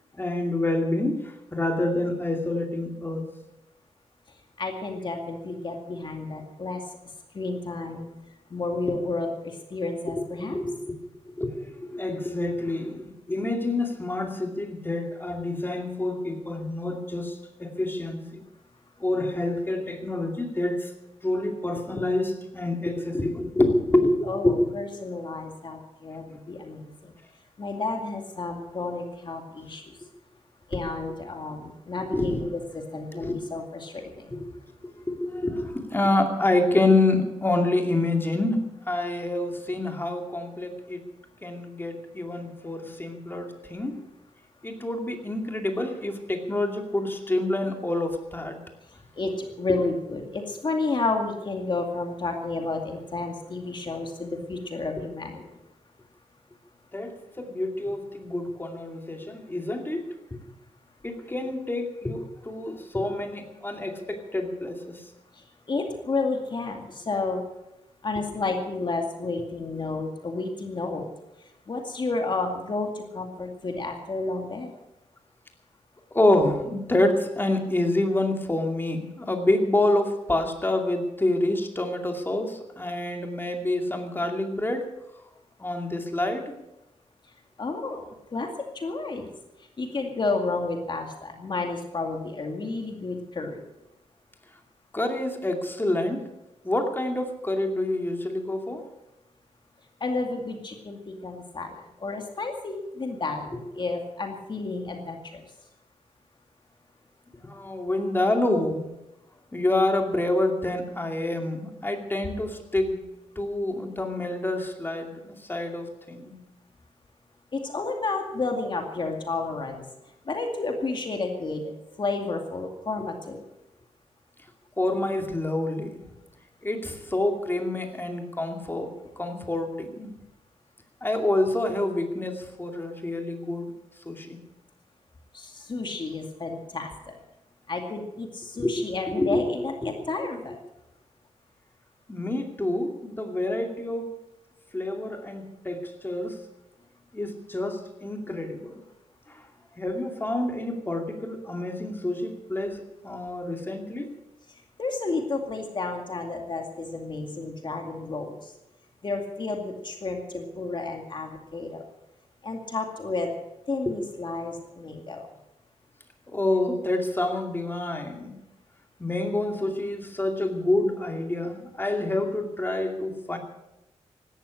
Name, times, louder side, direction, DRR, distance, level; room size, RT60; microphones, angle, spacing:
voice 1, 0.2-3.3 8.8-8.9 10.1-11.0 11.4-18.4 19.0-20.9 21.2-24.7 31.9-32.4 33.1-33.4 34.3-34.5 34.8-38.6 38.9-41.0 41.4-43.9 44.6-48.6 56.9-60.0 60.3-60.4 61.0-65.0 76.1-84.9 85.6-86.5 94.9-96.2 96.6-98.8 107.4-108.9 109.5-113.0 113.4-116.4 124.8-126.0 126.6-130.1 131.0-133.7 134.1-134.4 138.6-138.7 139.2-139.4 139.8-139.9 142.1-144.1 144.7-146.4 147.1-148.8 149.8-154.1 163.9-164.0 166.3-168.4 169.0-173.4, left 2 dB, 20° left, 3 dB, 2.5 m, -27 dB
voice 2, 4.6-6.8 7.3-8.1 8.5-10.6 24.3-27.1 27.6-29.8 30.7-34.4 49.2-55.4 65.4-67.4 68.0-71.1 71.7-74.7 87.6-88.5 88.7-89.3 89.8-93.6 100.0-105.4 117.5-119.8 120.3-123.4 135.3-137.2 137.7-140.5 154.8-158.5 159.0-161.8 162.4-163.3 163.7-165.3, left 3 dB, 40° left, 3 dB, 2.3 m, -31 dB
16.5 x 12.5 x 6.5 m, 0.95 s
wide cardioid pair, 115°, 12 cm